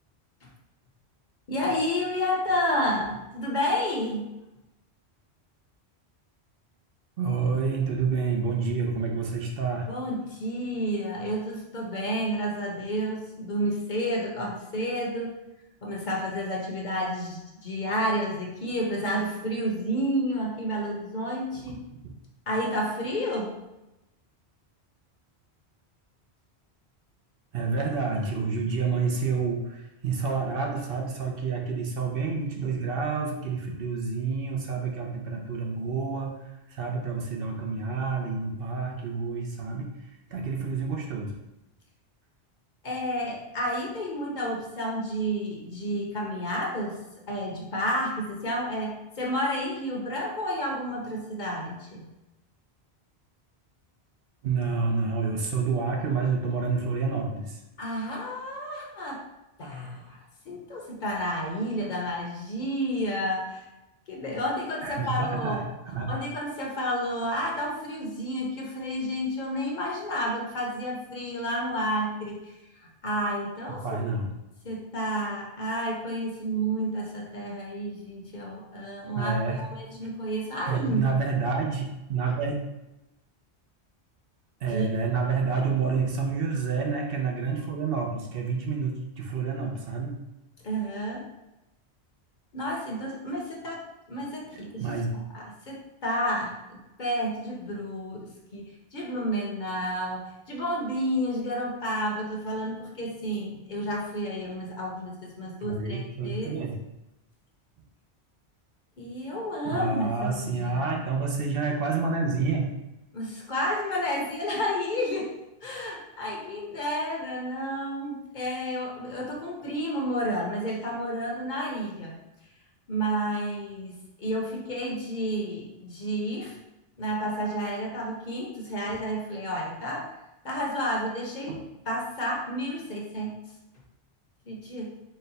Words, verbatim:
E aí, Yatan, tudo bem? Oi, tudo bem? Bom dia, como é que você está? Bom dia, eu estou bem, graças a Deus. Dormi cedo, acordo cedo, começar a fazer as atividades diárias aqui, apesar do friozinho aqui em Belo Horizonte. Aí tá frio? É verdade, hoje o dia amanheceu ensolarado, sabe? Só que é aquele sol bem vinte e dois graus, aquele friozinho, sabe? Aquela temperatura boa, sabe? Para você dar uma caminhada, ir no parque hoje, sabe? Tá aquele friozinho gostoso. É, aí tem muita opção de, de caminhadas, é, de parques, assim, é, você mora aí em Rio Branco ou em alguma outra cidade? Não, não, eu sou do Acre, mas eu tô morando em Florianópolis. Ah, tá. Então você tá na Ilha da Magia. Que be- Ontem quando você falou, ontem quando você falou, ah, tá um friozinho aqui, eu falei, gente, eu nem imaginava que fazia frio lá no Acre. Ah, então Rapaz, você, não. você tá. Ai, conheço muito essa terra aí, gente. Eu amo. O Acre eu É, realmente não conheço na ainda. verdade, na, ver- é, né, na verdade eu moro em São José, né? Que é na Grande Florianópolis, que é vinte minutos de Florianópolis, sabe? Aham. Nossa, então, mas você tá. Mas aqui, deixa eu te Mas falar. Você tá perto de Brusque, de Blumenau, de Bombinhas, de Garopaba. Eu tô falando porque, assim, eu já fui aí umas, algumas vezes, umas duas, três eu, eu vezes, conheço. e eu amo essa Ah, sim. Ah, região. então você já é quase manezinha. Mas quase parecia na ilha. Ai, quem dera, não. É, eu, eu tô com um primo morando, mas ele tá morando na ilha. Mas e eu fiquei de, de ir, na passagem aérea estava quinhentos reais, aí eu falei, olha, tá, tá razoável, eu deixei passar mil e seiscentos. Acredito.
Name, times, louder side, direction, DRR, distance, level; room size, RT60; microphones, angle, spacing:
voice 1, 1.5-4.3 9.9-15.4 15.8-21.8 22.5-23.6 42.8-47.0 47.3-52.0 57.8-59.2 59.6-63.6 64.1-65.6 66.1-74.0 74.6-81.1 84.7-84.9 90.6-91.2 92.5-106.7 109.0-110.9 113.1-115.4 115.6-122.1 122.9-126.6 127.0-130.1 130.4-131.6 131.9-133.4 134.5-135.0, equal, 50° left, -1 dB, 0.8 m, -31 dB
voice 2, 7.2-9.9 27.5-41.4 54.4-57.6 64.8-66.1 73.8-74.3 79.2-79.6 80.6-82.6 84.6-90.1 94.5-95.2 105.6-106.8 109.6-112.7 131.5-131.6, right 4 dB, 65° right, 1 dB, 0.8 m, -29 dB
4.2 x 2.1 x 3.9 m, 0.96 s
omnidirectional pair, 1.1 m